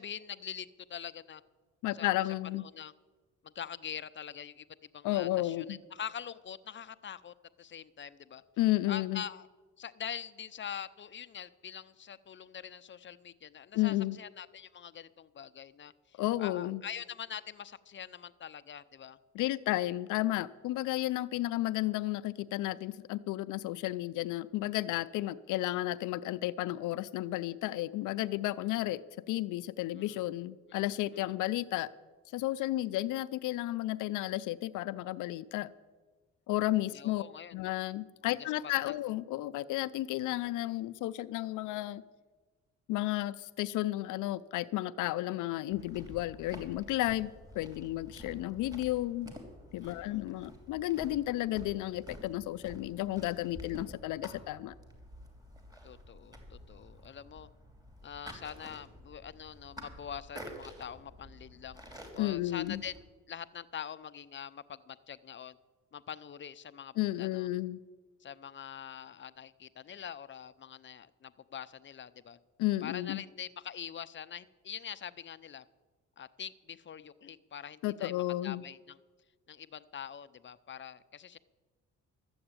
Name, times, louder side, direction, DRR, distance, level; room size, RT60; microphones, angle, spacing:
voice 1, 0.0-1.4 1.9-2.1 2.6-2.9 3.4-4.7 4.9-8.4 8.9-9.5 9.8-19.2 30.0-30.2 30.7-30.9 36.9-37.5 38.2-38.3 38.6-39.0 49.8-50.2 55.8-57.5 58.0-61.8 62.1-62.9 63.3-65.6 65.9-67.5 68.2-72.4 72.8-75.7 76.2-79.0 79.5-81.4, left 8 dB, 40° left, 13 dB, 0.6 m, -44 dB
voice 2, 1.8-2.6 5.0-5.8 8.6-9.2 13.7-14.2 16.2-16.8 19.3-29.0 29.3-31.9 32.3-35.7 36.5-37.2 37.5-42.0 42.9-49.3 49.7-54.7 62.2-62.8 67.0-67.8 72.6-73.2 77.8-78.6, left 16 dB, 90° left, 14 dB, 0.6 m, -33 dB
sound 1, 45.7-63.0, equal, 10° right, 3.0 m, -50 dB
13.0 x 7.9 x 8.8 m, 1.3 s
cardioid pair, 90°, 30 cm